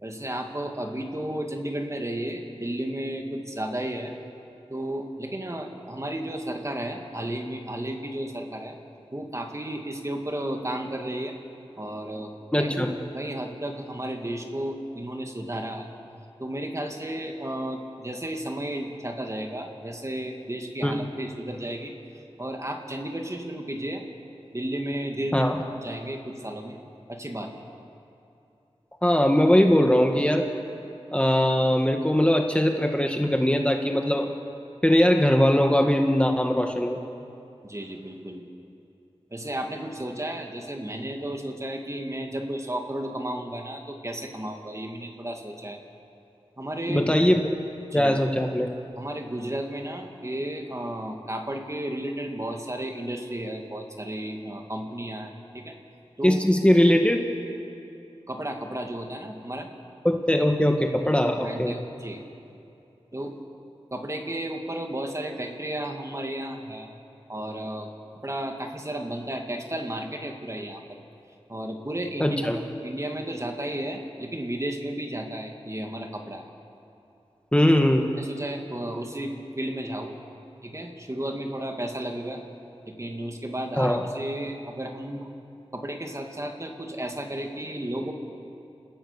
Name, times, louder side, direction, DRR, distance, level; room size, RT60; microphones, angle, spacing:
voice 1, 0.0-4.1 4.7-8.8 9.1-11.4 11.8-12.3 12.6-15.9 16.4-21.9 22.4-24.1 24.5-26.8 27.1-27.7 37.6-38.4 39.3-45.8 46.6-47.1 47.9-48.1 49.0-55.7 56.2-56.4 58.3-59.7 61.2-62.2 63.1-63.3 63.9-66.9 67.3-67.9 68.2-71.0 71.5-76.4 78.2-80.2 80.6-82.4 82.9-85.3 85.7-88.1, right 1 dB, 30° right, 3 dB, 2.5 m, -33 dB
voice 2, 12.5-12.9 20.8-21.0 25.3-25.6 29.0-30.5 31.1-34.3 34.8-37.0 46.9-47.6 47.9-48.7 56.2-57.2 60.1-61.8 72.2-72.6 77.5-78.1 83.8-84.0, equal, 10° left, 3 dB, 1.6 m, -21 dB
29.0 x 16.0 x 7.0 m, 2.7 s
wide cardioid pair, 50°, 11 cm